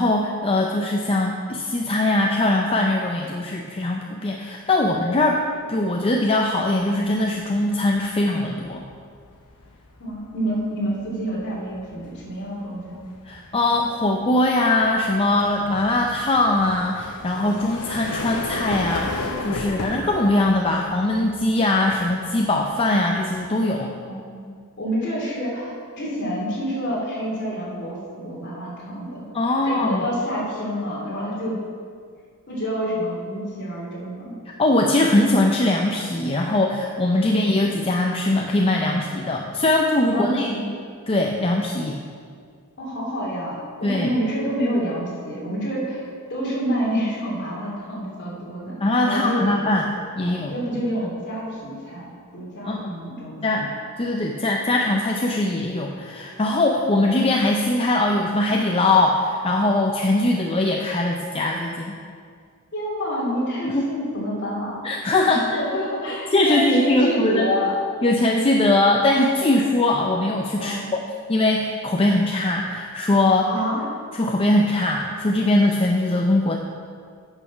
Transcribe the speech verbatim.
然后呃，就是像西餐呀、漂亮饭这种，也就是非常普遍。但我们这儿就我觉得比较好的，也就是真的是中餐非常的多。嗯，你们你们附近有带那个什么什么样的中餐？呃，火锅呀，什么麻辣烫啊，然后中餐川菜呀，就是反正各种各样的吧，黄焖鸡呀，什么鸡煲饭呀，这些都有。我们这是之前听说要开一家杨国福麻辣烫的，但可能到哦，夏天了，然后他就不知道为什么如期而终了。哦，我其实很喜欢吃凉皮，然后我们这边也有几家是卖可以卖凉皮的，虽然不如国内，凉皮，对，凉皮，哦，好好呀，我感觉我们这对，都没有凉皮，我们这都是卖那种麻辣烫比较多的，麻辣烫、麻然后就辣拌也有，要不就那种家常菜，就家嗯，常中餐。家，对对对，家家常菜确实也有。然后我们这边还新开了哦，有什么海底捞，然后全聚德也开了几家最近，天呐，你太幸福了吧！确实挺幸全聚福的。德，有全聚德，但是据说啊，我没有去吃过，因为口碑很差，说啊，说口碑很差，说这边的全聚德跟国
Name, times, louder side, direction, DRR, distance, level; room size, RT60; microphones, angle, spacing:
voice 1, 0.0-5.4 5.7-8.8 13.2-23.9 29.3-30.1 34.6-40.6 41.1-42.0 43.8-44.1 48.8-50.5 52.6-52.9 53.4-53.7 54.0-61.9 63.6-63.9 64.8-65.4 66.3-67.5 68.0-70.8 71.3-73.5 74.1-76.6, left 2 dB, 25° left, 0 dB, 0.5 m, -21 dB
sound 1, 6.1-6.4 6.8-23.5, left 2 dB, 85° left, 0.9 m, -36 dB
voice 2, 10.0-13.1 24.0-24.5 24.8-29.2 29.6-31.6 32.5-34.3 37.2-37.5 40.0-40.7 42.8-46.0 46.3-49.5 50.2-52.1 52.3-53.6 62.7-64.8 65.3-67.7 70.5-70.9 73.5-73.8, equal, 50° left, -5 dB, 2.7 m, -28 dB
8.8 x 6.5 x 5.8 m, 2.1 s
head